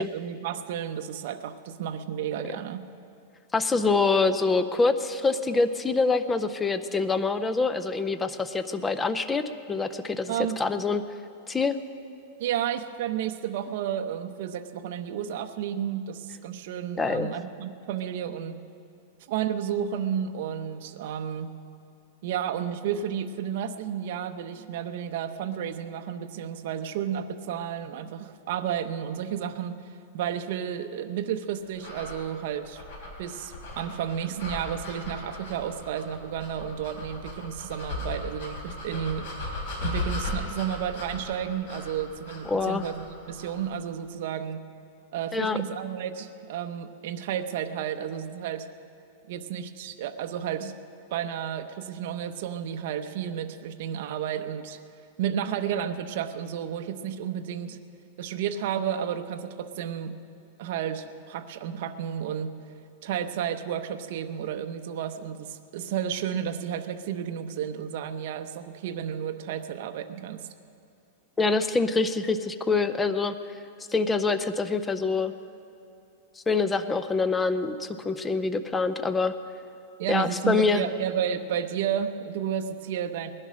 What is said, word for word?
irgendwie basteln, das ist einfach, das mache ich mega gerne. Hast du so, so kurzfristige Ziele, sag ich mal, so für jetzt den Sommer oder so? Also irgendwie was, was jetzt so bald ansteht? Du sagst, okay, das ist jetzt gerade so ein Ziel? Ja, ich werde nächste Woche ähm, für sechs Wochen in die U S A fliegen. Das ist ganz schön. Geil. Ähm, einfach meine Familie und Freunde besuchen und ähm, ja, und ich will für die für den restlichen Jahr will ich mehr oder weniger Fundraising machen, beziehungsweise Schulden abbezahlen und einfach arbeiten und solche Sachen, weil ich will mittelfristig, also halt bis Anfang nächsten Jahres will ich nach Afrika ausreisen, nach Uganda und dort in die Entwicklungszusammenarbeit, also in die Entwicklungszusammenarbeit reinsteigen, also zumindest oh. Missionen, also sozusagen äh, Flüchtlingsarbeit ja. ähm, in Teilzeit halt, also es ist halt jetzt nicht, also halt bei einer christlichen Organisation, die halt viel mit Flüchtlingen arbeitet und mit nachhaltiger Landwirtschaft und so, wo ich jetzt nicht unbedingt das studiert habe, aber du kannst ja trotzdem halt praktisch anpacken und Teilzeit-Workshops geben oder irgendwie sowas. Und es ist halt das Schöne, dass die halt flexibel genug sind und sagen, ja, es ist auch okay, wenn du nur Teilzeit arbeiten kannst. Ja, das klingt richtig, richtig cool. Also es klingt ja so, als hätte es auf jeden Fall so schöne Sachen auch in der nahen Zukunft irgendwie geplant. Aber ja, ja ist bei mir... Ja, bei, bei dir, du hast jetzt hier dein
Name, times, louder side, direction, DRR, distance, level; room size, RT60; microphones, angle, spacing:
voice 1, 0.0-2.8 10.3-10.6 12.4-18.6 19.3-21.5 22.2-29.8 30.1-32.8 33.2-39.3 39.8-44.6 45.1-48.7 49.3-50.8 51.1-54.8 55.2-57.8 58.2-60.1 60.6-62.5 63.0-70.5 80.0-83.3, right 9 dB, 55° right, 8 dB, 0.8 m, -32 dB
voice 2, 3.5-9.4 9.7-11.0 11.5-11.8 17.0-17.3 42.5-42.8 45.3-45.6 71.4-73.3 73.9-75.3 76.5-79.3 80.1-80.8, left 4 dB, 10° left, 10 dB, 0.5 m, -25 dB
sound 1, 31.8-43.7, left 2 dB, 50° left, 3.8 m, -37 dB
19.5 x 11.0 x 6.2 m, 2.7 s
supercardioid pair, 165°, 0 cm